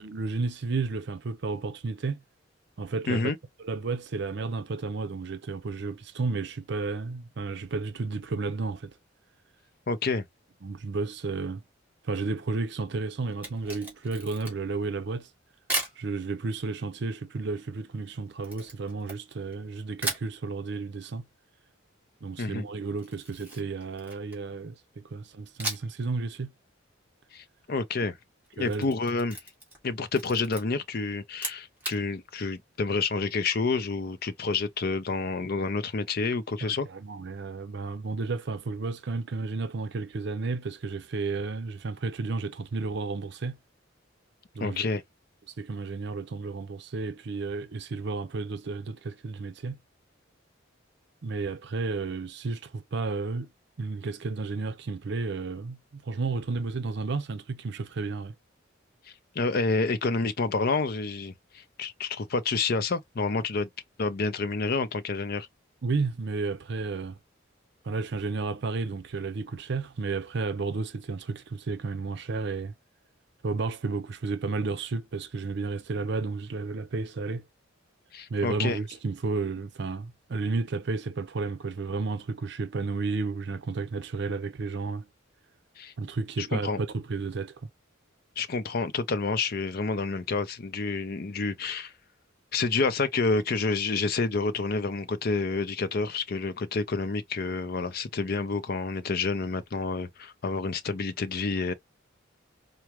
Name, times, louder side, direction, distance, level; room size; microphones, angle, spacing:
voice 1, 0.0-2.2 2.8-3.3 3.6-8.9 10.6-11.6 12.0-15.3 16.0-21.2 22.2-26.5 28.6-28.9 36.6-43.6 44.5-44.9 45.6-49.8 51.2-53.5 53.8-58.4 65.8-67.2 67.8-72.7 73.4-77.4 78.3-85.1 86.0-87.6, right 4 dB, 60° right, 0.5 m, -32 dB
voice 2, 9.9-10.2 22.4-22.6 27.3-28.2 28.6-29.4 29.8-36.9 44.6-45.0 59.4-63.7 64.0-65.5 78.1-78.8 85.8-85.9 86.4-86.8 88.4-91.9 92.5-101.7, left 4 dB, 50° left, 0.6 m, -29 dB
Camera, 13.3-14.8 15.7-16.0 18.4-19.6 20.0-20.3 23.0-24.5 25.6-26.0 26.4-26.5 28.4-29.8 30.1-30.6 31.3-32.0, right 1 dB, 10° right, 1.6 m, -36 dB
4.7 x 2.1 x 2.9 m
head